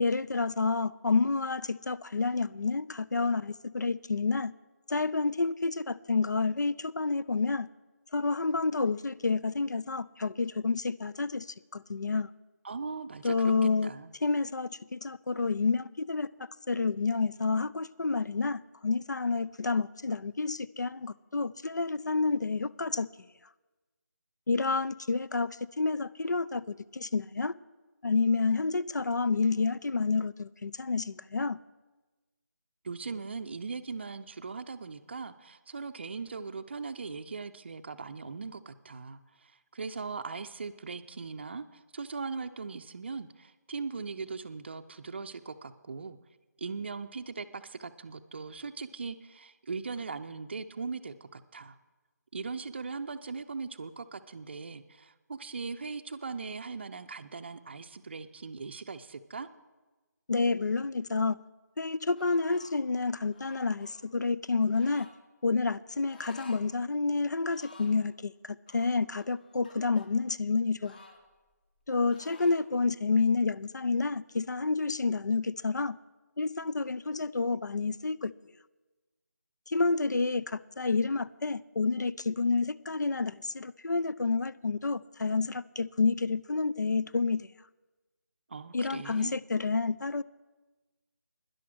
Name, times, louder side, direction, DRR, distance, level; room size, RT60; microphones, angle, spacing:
voice 1, 0.0-4.5 4.9-7.7 8.1-11.5 11.7-12.3 13.2-13.9 14.2-23.1 24.5-27.6 28.0-31.6 60.3-61.4 61.8-65.1 65.4-71.0 71.9-76.0 76.4-78.3 79.7-87.5 88.7-90.2, left 4 dB, 75° left, 17 dB, 0.4 m, -29 dB
voice 2, 12.6-14.1 32.8-46.2 46.6-51.8 52.3-59.5 88.5-89.4, right 4 dB, 35° right, 11 dB, 0.5 m, -39 dB
sound 1, 62.1-62.7 63.3-64.0 64.7-65.2 66.0-66.6 67.0-67.1 67.4-68.0 68.7-70.1 70.8-71.8 72.1-72.7, left 3 dB, 30° left, 1.0 m, -54 dB
11.5 x 10.5 x 6.1 m, 1.2 s
figure-of-eight pair, 155°, 10 cm